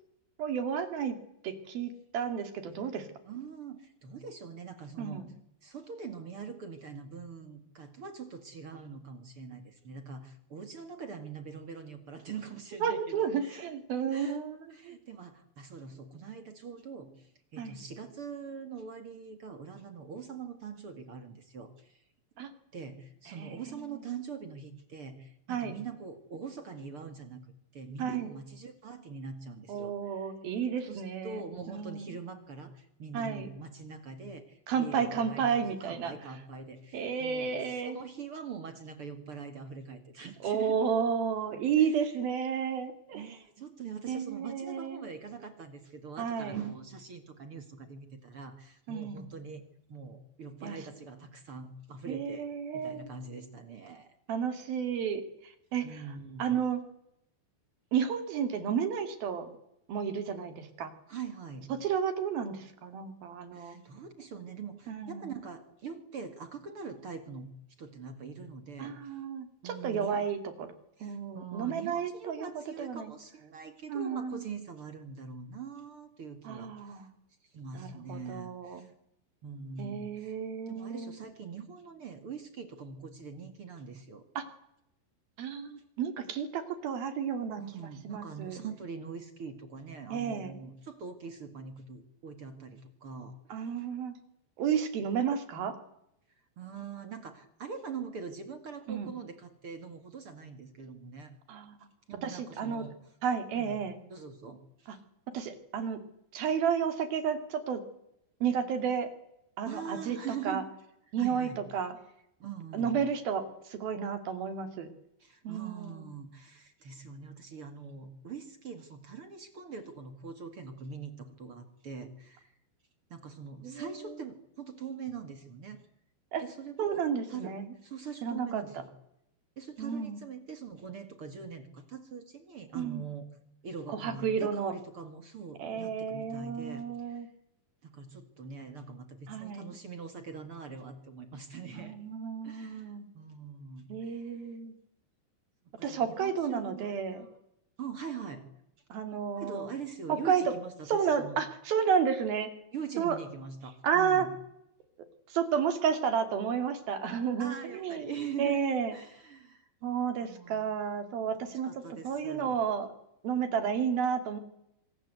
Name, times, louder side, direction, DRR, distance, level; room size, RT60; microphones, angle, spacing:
voice 1, 0.4-1.2 1.4-3.1 5.0-5.3 12.8-15.0 17.6-17.8 22.4-22.5 23.3-24.0 25.5-25.8 28.0-28.3 29.7-31.4 31.7-32.2 33.1-33.5 34.7-36.1 36.9-38.0 40.4-43.3 44.1-45.1 46.2-46.6 48.9-49.2 50.6-50.8 52.1-53.1 54.3-56.0 56.4-56.8 57.9-59.5 59.9-60.9 61.7-63.8 64.9-65.3 68.8-70.7 71.0-72.5 72.8-73.1 73.9-74.5 76.4-77.1 77.7-78.8 79.8-81.1 84.4-84.5 85.4-87.6 88.0-88.6 90.1-90.6 93.5-94.2 94.6-95.8 98.9-99.1 101.5-101.8 102.2-102.8 103.2-104.0 104.9-105.0 105.3-106.0 106.3-107.8 108.4-109.1 109.6-110.2 110.5-110.6 111.1-112.0 112.7-114.9 115.4-115.9 123.6-123.9 126.3-126.4 126.8-127.7 128.2-128.6 129.8-130.2 132.7-133.0 133.9-134.7 135.6-137.3 139.3-139.7 141.7-143.1 143.9-144.7 145.8-147.3 148.9-149.7 150.1-150.5 150.9-152.5 153.0-153.2 153.8-154.3 155.3-158.1 158.4-158.9 159.8-161.7 162.0-162.9 163.2-164.4, right 7 dB, 60° right, 9 dB, 4.2 m, -32 dB
voice 2, 3.2-5.3 5.6-13.7 14.1-14.4 14.7-22.0 22.7-27.5 27.7-30.3 30.9-40.8 41.8-42.1 43.1-52.5 52.7-54.2 55.8-56.6 61.1-61.7 63.5-69.1 69.6-70.4 71.0-77.0 77.4-78.9 79.4-80.3 80.7-84.2 87.6-93.7 96.6-101.4 102.1-103.0 103.6-103.8 104.1-105.0 109.6-110.6 111.2-111.7 112.4-113.0 115.2-122.5 123.1-125.8 126.4-127.0 127.3-127.5 127.8-128.9 129.6-133.3 133.6-137.3 137.8-141.9 142.4-144.5 145.6-147.3 147.8-148.5 149.3-151.4 152.7-154.3 157.4-158.6 158.9-159.7 160.2-160.7 161.4-162.6, right 6 dB, 40° right, 9 dB, 2.1 m, -43 dB
26.0 x 22.0 x 8.1 m, 0.80 s
omnidirectional pair, 5.2 m